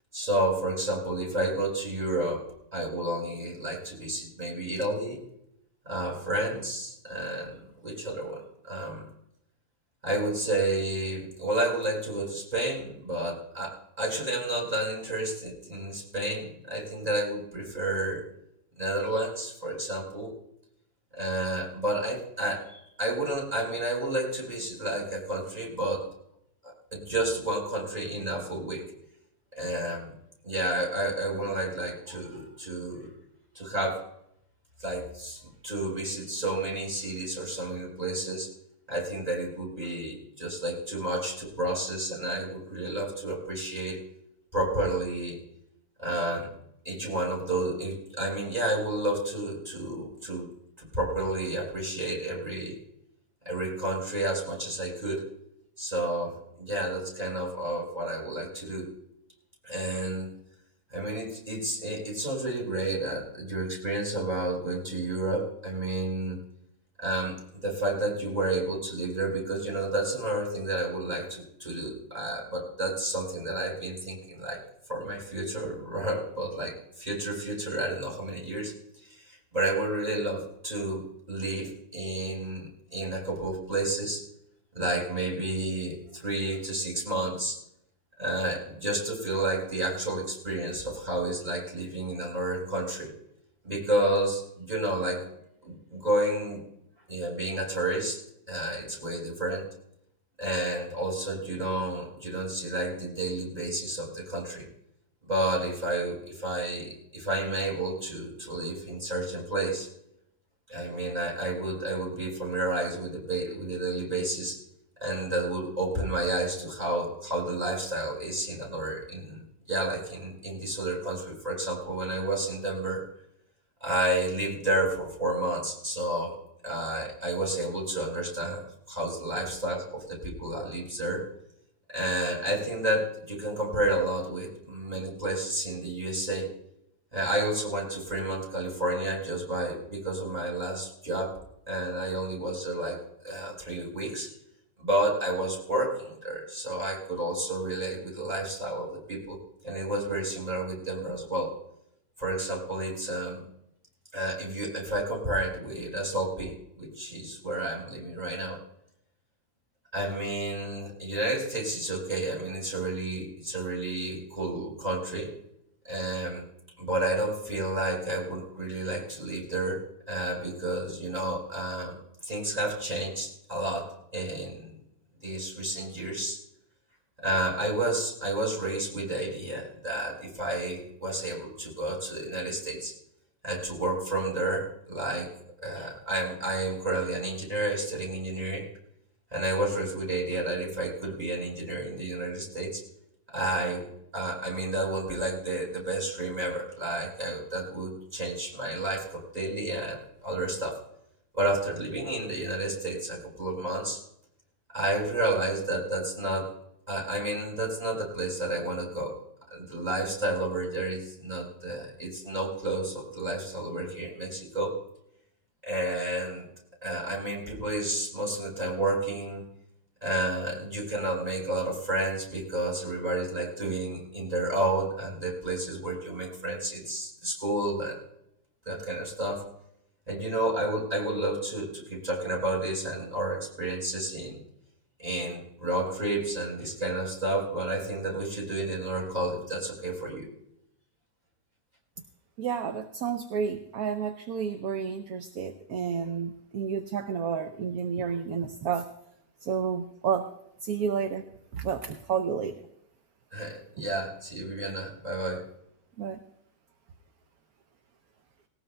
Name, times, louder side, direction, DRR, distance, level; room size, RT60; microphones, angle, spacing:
voice 1, 0.1-2.4 2.7-5.2 5.8-9.1 10.0-18.2 18.8-20.3 21.1-26.0 26.6-28.8 29.6-30.1 30.4-33.1 33.5-34.0 34.8-38.5 38.9-44.0 44.5-45.4 46.0-46.5 46.8-50.5 50.8-52.8 53.4-55.2 55.8-58.9 59.6-60.3 60.9-66.4 67.0-67.3 67.6-74.6 74.9-78.7 79.1-84.2 84.7-87.6 88.2-93.1 93.6-95.2 95.6-96.6 97.1-98.2 98.5-99.7 100.4-104.7 105.2-109.9 110.7-114.6 115.0-123.0 123.8-126.3 126.6-131.2 131.9-136.5 137.1-141.3 141.7-143.0 143.2-144.3 144.8-149.4 149.6-151.5 152.2-153.4 154.1-158.6 159.9-165.3 165.8-166.4 166.8-169.8 170.1-171.9 172.2-174.8 175.2-176.4 177.2-182.9 183.4-185.3 185.6-188.7 189.3-192.8 193.3-193.8 194.1-200.8 201.3-204.0 204.7-206.5 206.9-209.1 209.5-214.7 215.6-216.5 216.8-219.4 220.0-228.0 228.7-229.5 230.1-234.4 235.0-240.3 253.3-255.4, right 2 dB, 20° right, -3 dB, 4.2 m, -31 dB
voice 2, 242.4-248.9 249.4-250.3 250.6-251.2 251.5-252.6 256.0-256.2, right 7 dB, 65° right, 8 dB, 1.1 m, -30 dB
19.0 x 18.0 x 2.2 m, 0.77 s
omnidirectional pair, 1.8 m